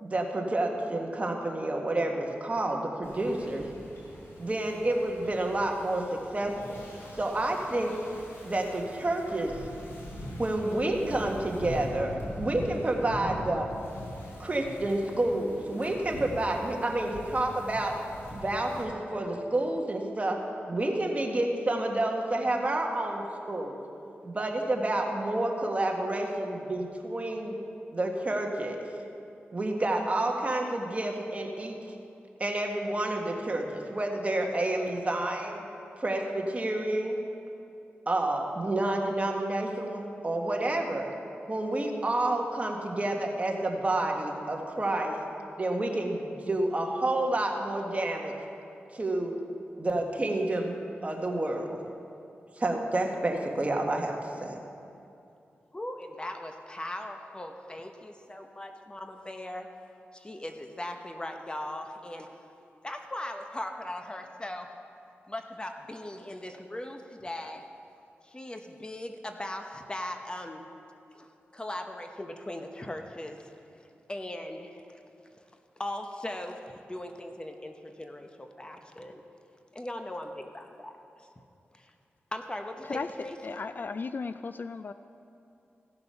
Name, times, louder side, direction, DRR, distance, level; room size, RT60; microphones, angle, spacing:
voice 1, 0.0-3.7 4.4-6.8 7.2-7.9 8.4-9.5 10.4-13.7 14.4-17.9 18.3-20.4 20.7-23.8 24.2-27.5 27.9-28.8 29.5-31.8 32.4-35.6 36.0-37.2 38.1-41.1 41.5-45.2 45.6-48.3 48.9-49.3 49.8-50.7 51.0-51.8 52.6-54.1 54.4-54.6, right 1 dB, 35° right, 1 dB, 1.5 m, -29 dB
Wind / Ocean, 3.0-18.8, equal, 85° left, 2.7 m, -42 dB
voice 2, 55.7-59.7 60.1-62.3 62.8-64.7 65.3-67.6 68.2-70.7 71.1-73.5 74.1-75.0 75.8-79.2 79.7-81.0 81.7-81.9 82.3-83.6, left 1 dB, 20° left, 5 dB, 0.9 m, -39 dB
voice 3, 83.4-84.9, left 4 dB, 50° left, 11 dB, 0.3 m, -35 dB
15.5 x 6.8 x 5.6 m, 2.7 s
cardioid pair, 70°, 4 cm